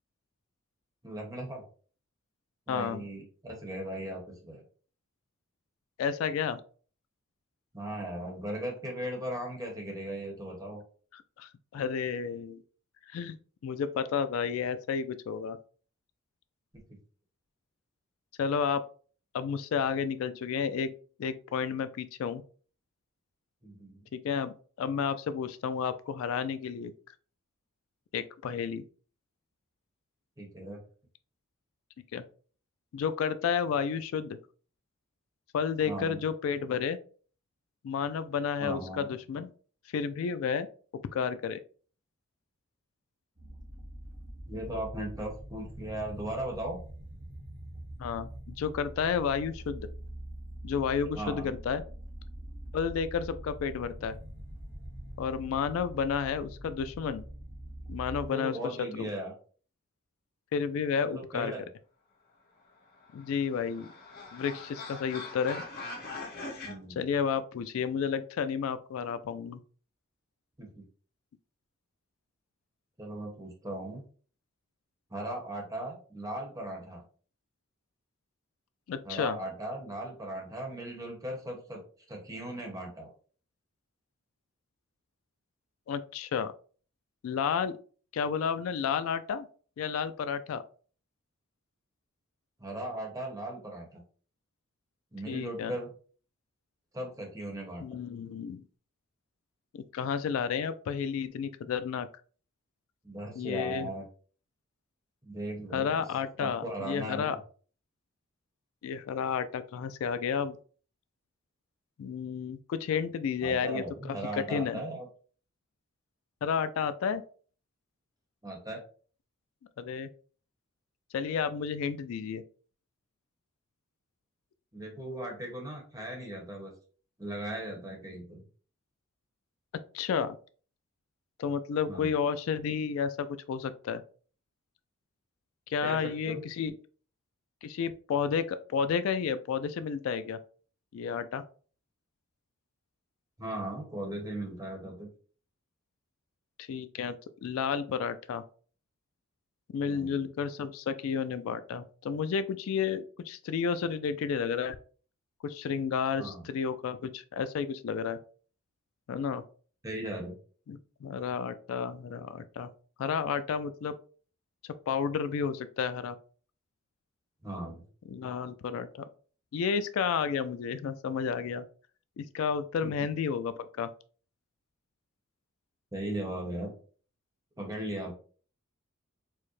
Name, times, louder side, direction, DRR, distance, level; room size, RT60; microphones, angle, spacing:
voice 1, 1.0-1.6 2.7-4.6 7.7-10.8 23.6-24.1 30.4-30.8 35.8-36.2 38.6-39.1 44.5-46.8 51.1-51.5 58.2-59.3 61.0-61.7 66.6-67.0 70.6-70.8 73.0-74.0 75.1-77.0 79.0-81.8 82.1-83.1 92.6-94.0 95.1-95.9 96.9-98.0 103.0-104.0 105.2-106.0 106.4-107.4 113.4-115.1 118.4-118.8 124.7-126.7 127.2-128.4 131.9-132.1 135.8-136.4 143.4-145.1 149.8-150.2 156.2-156.5 159.8-160.3 167.4-167.8 172.8-172.9 175.9-176.7 177.6-178.1, right 1 dB, 15° right, 0 dB, 1.0 m, -38 dB
voice 2, 2.7-3.0 6.0-6.6 11.1-12.6 13.1-13.4 13.6-15.6 18.4-18.8 19.3-20.9 21.2-22.4 24.1-24.5 24.8-26.9 28.1-28.8 32.1-32.2 32.9-34.4 35.5-37.0 37.8-39.5 39.9-40.7 41.1-41.6 48.0-49.9 50.6-51.8 52.7-54.2 55.2-57.2 57.9-59.1 60.5-61.5 63.1-63.9 64.3-65.6 67.0-69.6 78.9-79.4 85.9-86.5 87.2-87.8 88.1-89.5 89.8-90.6 95.3-95.7 97.8-98.6 99.7-102.1 103.4-103.9 105.7-107.4 108.8-110.6 112.0-114.8 116.4-117.2 119.8-120.1 121.1-122.4 129.9-130.4 131.4-134.0 135.7-136.8 137.6-140.4 140.9-141.4 146.6-148.4 149.7-154.8 155.4-158.2 159.1-159.4 160.7-162.7 163.0-163.9 164.9-166.2 168.1-168.9 169.5-171.6 172.2-173.9, left 6 dB, 70° left, 13 dB, 0.3 m, -31 dB
sound 1, 43.4-58.3, right 1 dB, 40° right, 1.1 m, -44 dB
sound 2, 62.8-66.7, left 3 dB, 50° left, 1.2 m, -42 dB
4.6 x 2.1 x 3.1 m, 0.41 s
head